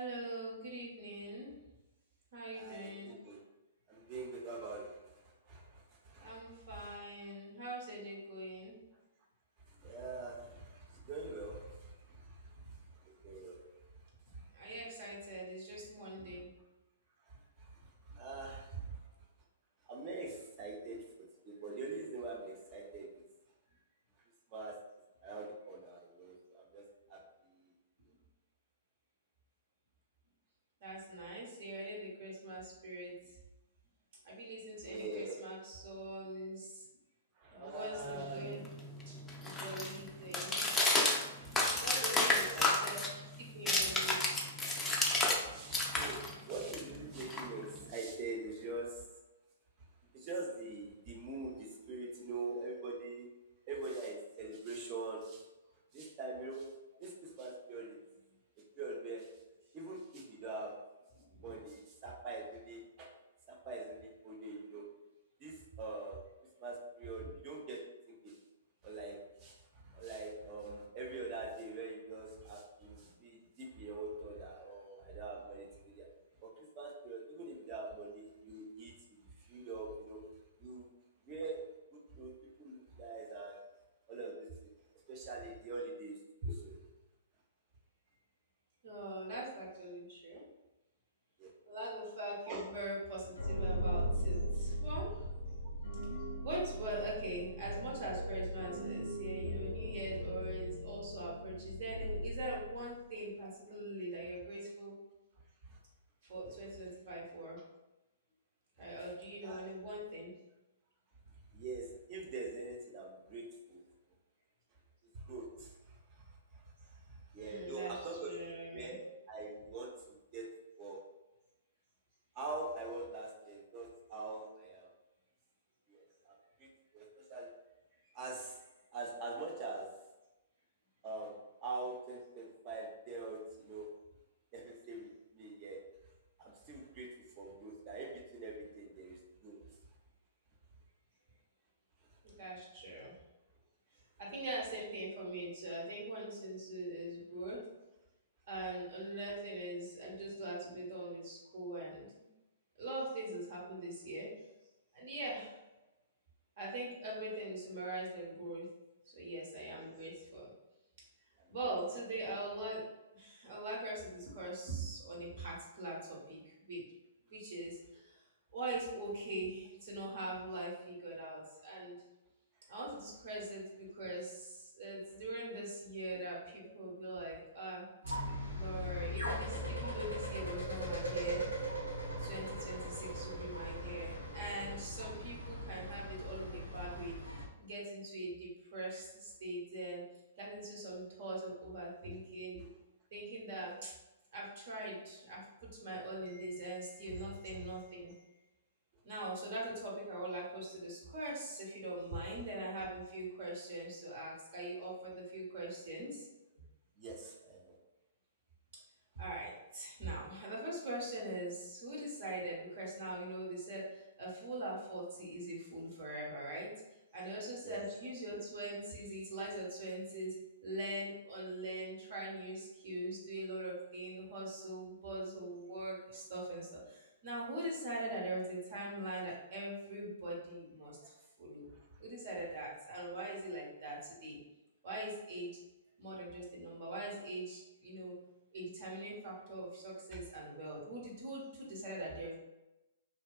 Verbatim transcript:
Hello, good evening. How you Hi, doing? good. I'm doing better about I'm fine. How's your day going? it. Yeah, it's going well. It's going well. Are you excited? It's just one day. Ah, I'm not excited for today, but the only reason why I'm excited is Christmas is around the corner, you know, so I'm just happy. That's nice. You're already in the Christmas spirit. Have you listened to any Yeah. Christmas songs? What's the going Um, going thing? What's the thing that just keep you in the mood? What is really making me excited is just it's just the the mood, the spirit, you know, everybody everybody is celebration. This time, you know, this Christmas period is a period where even if you don't have money, Sapa is really Sapa is really holding, you know. This uh Christmas period you don't get to think it unlike unlike um every other day where you just have to be deep in your own thought that oh I don't have money to do that. For Christmas period, even if you don't have money, you eat, you be filled up, you know, you wear good clothes, people look nice and all of this thing, especially the holidays too. So Oh, that's actually true. yeah. I like the fact you're very positive about it. Well, what well okay, as much as Christmas is here, you know, New Year's or is also approaching. Is there any is there one thing particularly that you're grateful for twenty twenty five for? Right, or do you know any Ah, one thing? yes, if there's anything I'm grateful for, it's growth. Yeah, Mm, though I'm not that's going to say where true. I want to get to, but how I was last year is not how I am this year. So I'm grateful, especially as as as much as um how twenty twenty-five dealt, you know, everything with me. Yeah, I'm still grateful for growth. That in between everything there is growth. That's true. I think that's the same thing for me too. I think one thing too is growth, and another thing is I'm just glad to be done with school, and a lot of things has happened this year. And yeah, I think everything summarized the growth. So yes, I am Yes, grateful. I'm Well, grateful. today I would like I would like us to discuss on a particular topic, which which is why it's okay to not have life figured out. And I want to discuss it because it's during this year that people will be like, ah, but even this, even though this year was not my year, twenty twenty-six will be my year. And some people can have it all in a bad way, get into a depressed state, and get into some thoughts and overthinking, thinking that I've tried, I've put my all in this, and still nothing, nothing. Now, so that's a topic I would like us to discuss, if you don't mind. Then I have a few questions to ask. Are you up for the few questions? Yes, I know. All right. Now, the first question is who decided? Because now, you know, they said a fool at forty is a fool forever, right? And they also said Yes. use your twenties, utilize your twenties, learn, unlearn, try new skills, do a lot of things, hustle, bustle, work, stuff and stuff. Now, who decided that there is a timeline that everybody must follow? Who decided that? And why is it like that today? Why is age more than just a number? Why is age, you know, a determining factor of success and wealth? Who did who, who decided that there?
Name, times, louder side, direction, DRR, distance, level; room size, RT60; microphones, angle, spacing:
voice 1, 0.0-1.6 2.3-3.2 6.2-8.8 14.5-16.5 30.8-33.3 34.2-36.8 37.5-38.6 39.1-40.7 41.8-43.0 43.5-44.3 61.2-61.5 88.8-90.4 91.7-95.2 96.4-104.9 106.2-107.6 108.8-110.3 117.4-119.0 142.2-143.1 144.2-147.6 148.5-152.1 152.8-154.3 154.9-155.6 156.6-158.7 159.1-160.5 161.5-162.9 163.1-166.9 167.3-168.2 168.5-172.0 172.7-177.9 178.5-181.5 182.2-190.0 190.4-192.6 193.1-193.9 194.3-198.3 199.0-206.3 209.1-216.7 217.1-220.3 220.6-231.7 232.0-234.4 234.8-235.6 236.0-238.2 238.5-242.4, right 1 dB, 55° right, -4 dB, 1.0 m, -42 dB
voice 2, 2.5-3.4 3.9-7.0 9.7-13.6 14.3-14.5 17.3-19.0 19.9-21.0 21.4-23.2 24.5-24.9 25.2-27.2 27.6-27.7 34.7-35.4 37.4-38.6 39.7-39.8 40.2-40.3 41.2-42.7 43.2-43.3 43.8-49.2 50.1-53.3 53.7-55.4 55.9-56.7 57.0-58.0 58.8-59.3 59.7-60.9 61.4-63.1 63.5-65.0 65.4-66.3 66.6-68.4 68.8-76.1 76.4-80.2 80.6-80.9 81.3-83.7 84.1-84.7 85.1-86.8 91.4-91.5 92.5-92.6 103.4-103.5 105.6-105.8 109.4-109.6 111.5-113.8 115.1-118.3 118.7-120.5 120.8-121.0 122.3-124.9 125.9-127.6 128.1-128.6 128.9-130.1 131.0-134.0 134.5-135.9 136.4-139.6 159.7-159.9 161.4-162.0 176.6-176.7 192.0-192.2 192.5-192.7 193.6-193.8 197.2-197.7 202.1-202.2 207.0-207.8 217.6-217.8 231.0-231.1 231.7-231.8 240.1-240.2, right 3 dB, 35° right, -1 dB, 0.6 m, -45 dB
sound 1, 38.0-45.4 45.7-47.9, left 2 dB, 10° left, 0.4 m, -33 dB
sound 2, 93.3-103.0, equal, 85° left, 0.5 m, -38 dB
Cross Walk, 178.0-187.4, equal, 80° right, 0.8 m, -40 dB
2.7 x 2.2 x 2.3 m, 0.99 s
figure-of-eight pair, 115°, 0 cm